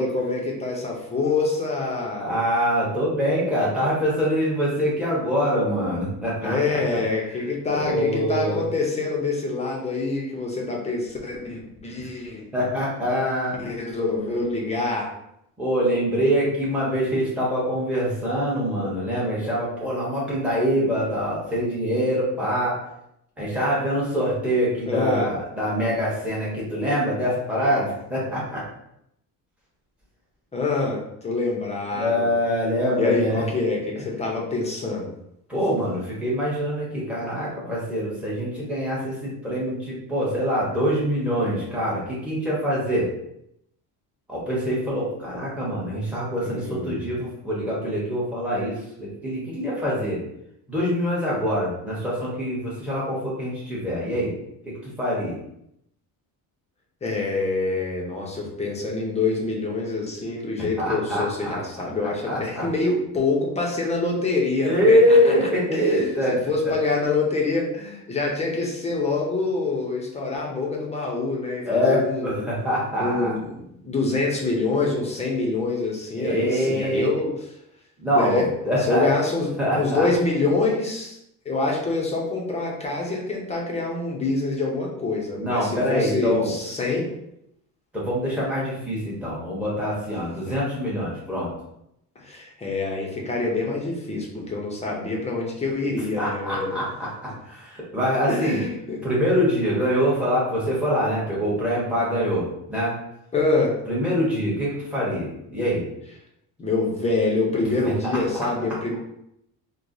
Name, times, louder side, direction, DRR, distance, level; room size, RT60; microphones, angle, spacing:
voice 1, 0.0-2.3 6.4-12.5 13.6-15.1 24.9-25.3 30.5-32.3 33.0-35.1 46.4-47.0 57.0-72.5 73.0-77.3 78.1-78.5 78.8-81.2 81.4-87.1 90.5-90.6 92.2-96.7 98.3-99.0 103.3-103.7 106.6-109.0, left 3 dB, 15° left, -2 dB, 0.7 m, -26 dB
voice 2, 2.2-7.0 7.7-8.6 12.0-12.1 12.5-13.6 15.6-22.8 23.4-28.6 31.9-33.4 35.5-43.1 44.3-50.2 50.7-54.3 54.6-55.4 60.6-61.6 62.3-62.7 64.6-66.4 71.6-73.3 76.2-77.1 78.0-79.1 79.6-80.1 85.4-86.5 87.9-91.5 96.2-98.6 99.0-102.9 103.9-105.8 108.1-108.2, equal, 5° right, -8 dB, 1.2 m, -24 dB
4.5 x 2.2 x 2.7 m, 0.79 s
cardioid pair, 145°, 39 cm